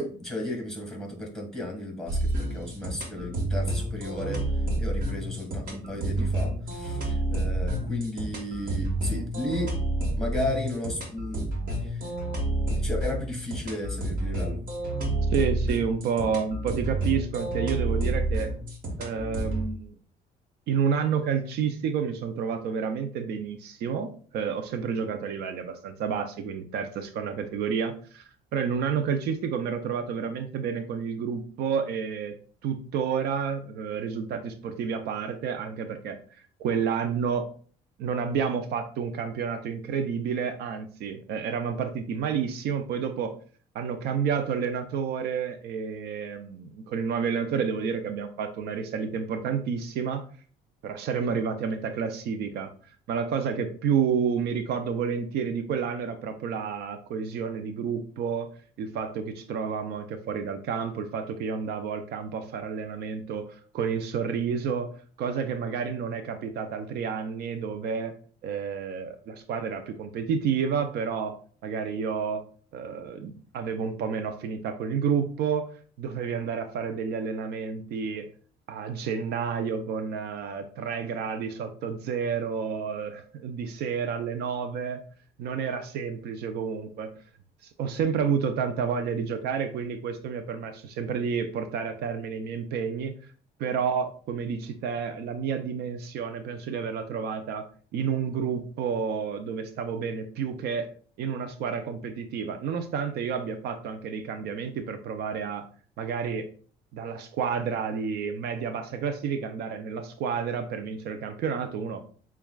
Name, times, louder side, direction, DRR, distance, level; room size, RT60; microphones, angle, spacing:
voice 1, 0.0-4.4 4.8-9.7 10.2-11.5 11.8-12.0 12.8-14.6, left 1 dB, ahead, 1 dB, 1.5 m, -34 dB
sound 1, 2.1-19.6, right 1 dB, 55° right, 1.3 m, -29 dB
voice 2, 15.3-18.5 19.0-20.0 20.7-28.2 28.5-32.3 32.6-36.2 36.6-37.5 38.0-43.4 43.7-50.3 50.8-52.7 53.1-58.5 58.8-64.9 65.2-68.2 68.4-72.4 72.7-75.7 76.0-78.3 78.7-85.0 85.4-87.1 87.6-93.1 93.6-97.7 97.9-100.9 101.2-105.6 106.0-106.5 106.9-112.0, right 6 dB, 75° right, 8 dB, 0.5 m, -30 dB
6.9 x 2.3 x 2.3 m, 0.43 s
cardioid pair, 110°, 17 cm